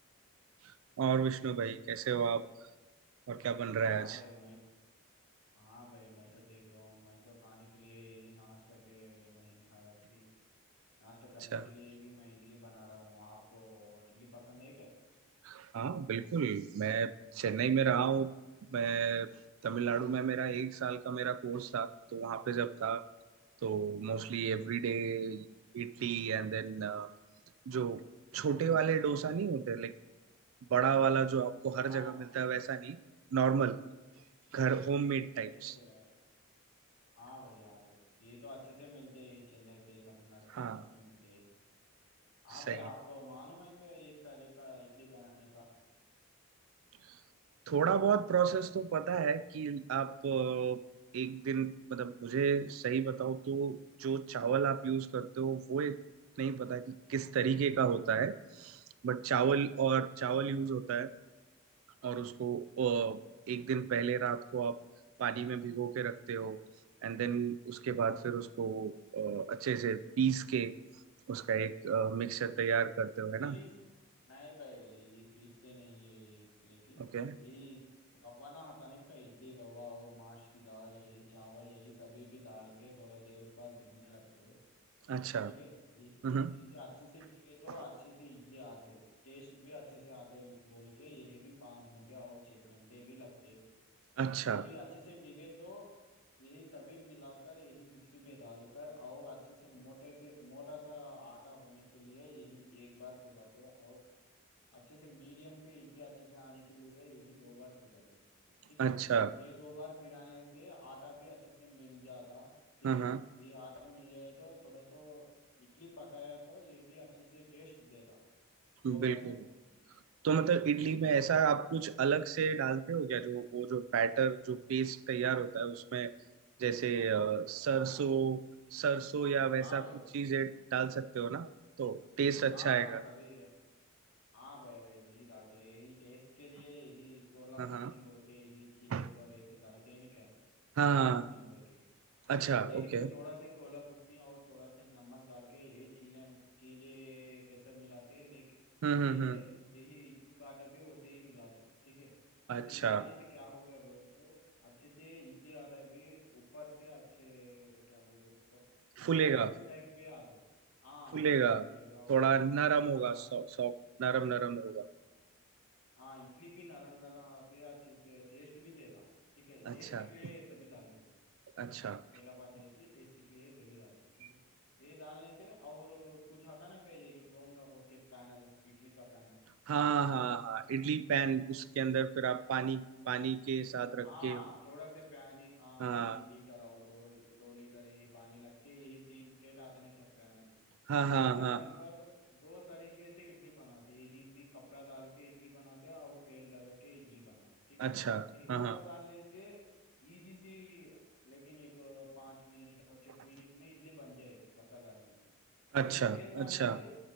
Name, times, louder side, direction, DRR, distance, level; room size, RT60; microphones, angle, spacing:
voice 1, 1.0-2.5 3.3-4.2 11.5-11.6 15.4-18.3 18.7-19.3 19.6-23.0 23.6-25.5 25.7-27.1 27.7-28.0 28.3-29.9 30.7-33.0 33.3-33.8 34.5-35.8 40.5-40.8 42.7-42.8 47.7-50.8 51.1-56.0 56.4-61.1 62.0-63.2 63.5-64.8 65.2-66.6 67.0-70.7 71.3-73.6 77.0-77.4 85.1-85.5 86.2-86.5 94.2-94.6 108.8-109.3 112.8-113.2 118.8-119.4 120.2-126.1 126.6-128.4 128.7-129.8 130.1-131.5 131.8-133.0 137.6-137.9 138.9-139.1 140.8-141.3 142.3-143.1 148.8-149.4 152.5-153.0 159.0-159.5 161.1-161.7 162.1-164.9 169.7-170.0 171.6-172.0 179.7-184.4 185.8-186.2 190.9-191.6 197.8-198.8 205.7-206.8, right 7 dB, 70° right, 16 dB, 0.3 m, -32 dB
voice 2, 3.9-4.6 5.6-10.2 11.0-14.9 31.8-32.2 35.5-36.1 37.1-41.4 42.4-45.7 73.4-73.7 74.2-77.0 77.4-77.8 78.1-84.6 85.4-86.1 86.5-93.6 94.5-95.8 96.4-104.0 104.7-108.2 108.5-108.9 109.4-112.5 112.8-113.0 113.4-115.3 115.6-118.2 118.9-119.7 120.9-121.2 129.6-130.0 132.5-133.5 134.3-140.3 140.8-141.8 142.7-148.6 149.1-149.4 149.7-152.1 152.5-158.6 159.2-160.4 160.8-162.3 162.9-163.2 166.0-169.0 169.4-171.0 172.1-174.4 174.8-179.4 184.0-190.5 191.1-197.9 198.3-199.6 200.0-205.2 205.9-206.9, left 1 dB, 90° left, -3 dB, 2.3 m, -52 dB
11.5 x 8.1 x 2.9 m, 1.2 s
head